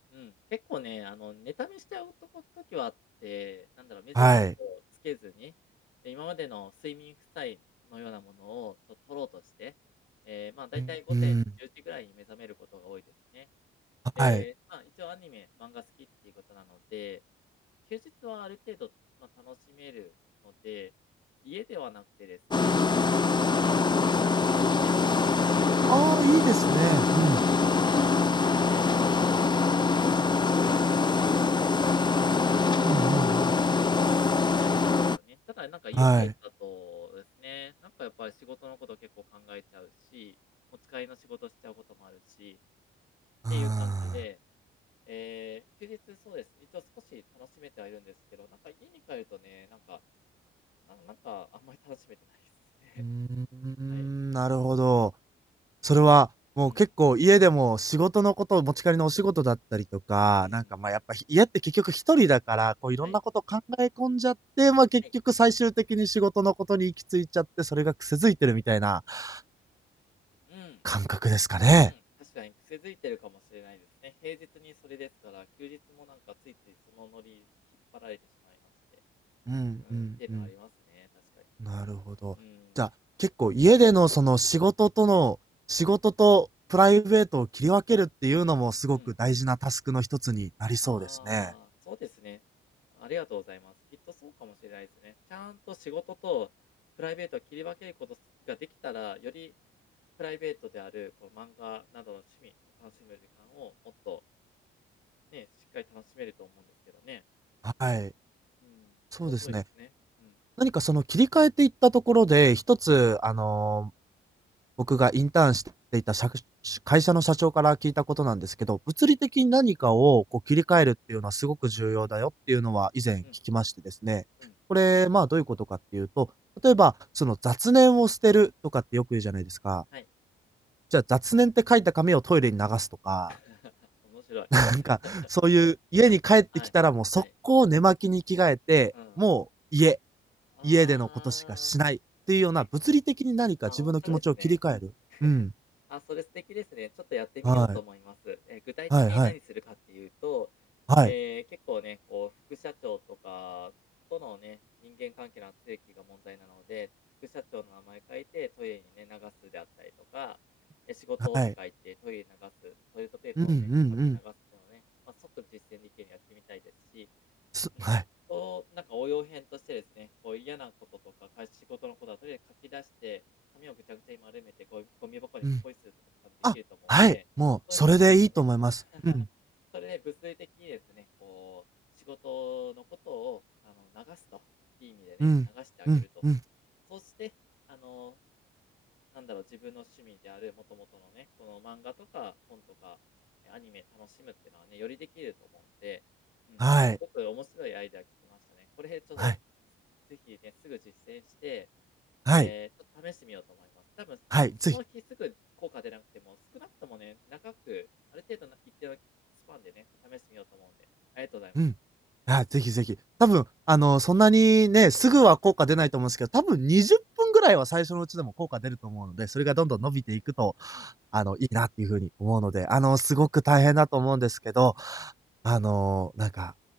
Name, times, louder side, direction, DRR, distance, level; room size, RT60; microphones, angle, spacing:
voice 1, 0.1-3.0 3.2-5.5 6.0-7.6 7.9-8.8 9.1-9.7 10.2-13.0 13.3-13.5 14.2-15.9 16.2-17.2 17.9-18.9 19.2-20.1 20.4-20.9 21.4-23.3 24.0-26.0 26.3-26.6 33.2-39.0 39.3-40.3 40.9-42.6 43.5-44.4 45.1-46.5 46.7-50.0 50.9-52.5 52.8-53.0 53.9-54.1 56.7-56.8 60.4-60.6 63.0-63.2 70.5-70.8 71.7-77.4 77.9-78.2 78.4-78.6 79.8-81.1 81.3-81.4 82.3-82.8 88.9-89.1 90.8-92.4 92.9-93.7 94.1-96.5 97.0-98.2 98.5-99.5 100.2-102.5 102.8-104.2 105.3-105.5 105.7-106.7 107.0-107.2 108.6-108.9 109.2-109.9 110.2-110.3 119.0-119.1 123.2-123.3 124.4-124.5 129.9-130.1 133.3-134.5 135.0-135.2 136.0-136.1 136.5-136.7 137.2-137.3 138.9-139.2 140.5-141.8 142.6-142.7 143.6-144.6 145.1-145.4 145.9-150.5 151.0-153.7 154.1-156.9 157.2-160.4 160.9-166.6 166.9-167.1 168.3-170.7 171.2-172.4 172.7-173.2 173.5-175.9 176.2-177.2 177.7-178.1 178.8-179.2 179.7-181.6 181.9-184.4 184.8-186.1 186.9-187.3 187.7-188.2 189.1-193.0 193.4-196.0 196.5-196.9 197.1-199.4 200.1-201.7 202.3-202.7 202.9-203.7 204.0-204.2 204.7-204.8 205.2-207.9 208.1-209.0 209.5-210.7 211.1-211.6 219.6-219.7 220.7-220.9, left 10 dB, 75° left, 3.3 m, -42 dB
voice 2, 4.1-4.5 11.1-11.4 14.2-14.4 25.9-27.4 32.8-33.5 36.0-36.3 43.4-43.9 53.0-55.1 55.8-56.3 56.6-63.2 63.5-69.4 70.8-71.9 79.5-80.4 81.6-82.3 82.8-82.9 83.2-85.4 85.7-91.5 107.6-108.1 109.1-109.6 110.6-113.9 114.9-115.6 115.9-116.3 116.6-124.2 124.7-125.6 125.9-126.3 126.6-129.8 130.9-133.3 134.5-136.4 136.7-139.5 139.7-140.0 140.6-142.0 142.3-144.8 145.2-145.5 147.5-147.7 148.9-149.3 150.9-151.1 161.3-161.5 163.4-164.2 167.5-168.0 175.4-175.6 176.4-176.6 176.9-179.2 185.2-185.5 185.9-186.4 196.6-197.0 199.2-199.3 202.3-202.5 204.3-204.8 211.6-211.7 212.3-225.1 225.4-226.5, right 3 dB, 15° right, 0.6 m, -23 dB
sound 1, 22.5-35.2, left 4 dB, 20° left, 0.7 m, -24 dB
open air
cardioid pair, 90°, 20 cm